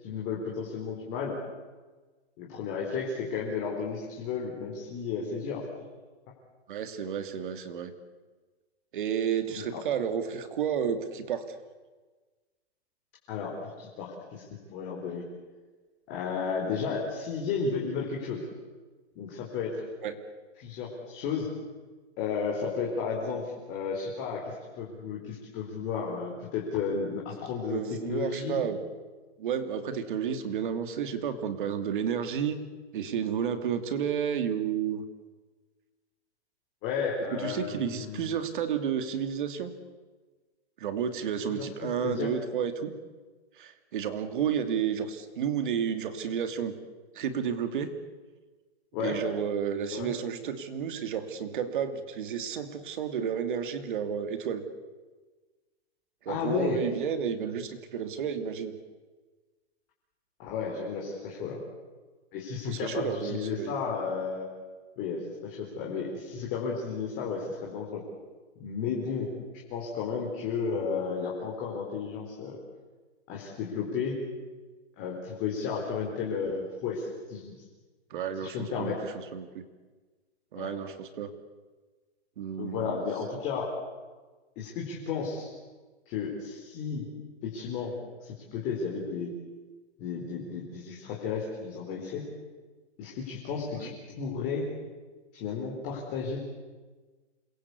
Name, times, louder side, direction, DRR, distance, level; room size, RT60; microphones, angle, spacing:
voice 1, 0.0-1.4 2.4-5.9 9.5-9.8 13.3-14.5 14.7-15.2 16.1-18.5 19.2-19.8 20.6-21.5 22.2-28.6 36.8-38.3 41.5-42.3 48.9-49.2 49.9-50.1 56.3-56.8 60.4-61.6 62.3-64.5 65.0-68.0 68.6-69.3 69.7-72.6 73.3-74.2 75.0-77.6 78.4-79.0 80.5-80.7 82.6-83.7 84.6-85.5 86.1-87.2 87.4-89.3 90.0-92.3 93.0-94.7 95.3-96.4, left 5 dB, 25° left, -2 dB, 4.2 m, -33 dB
voice 2, 6.7-7.9 8.9-11.6 20.0-20.2 27.7-28.8 29.4-32.6 32.9-35.0 37.3-39.7 40.8-42.9 43.6-46.8 47.1-47.9 49.0-54.6 56.2-58.8 62.7-63.8 78.1-79.6 80.5-81.3 82.4-83.1 93.8-93.9, right 8 dB, 45° right, 8 dB, 2.8 m, -31 dB
28.5 x 22.0 x 8.4 m, 1.3 s
hypercardioid pair, 170°, 34 cm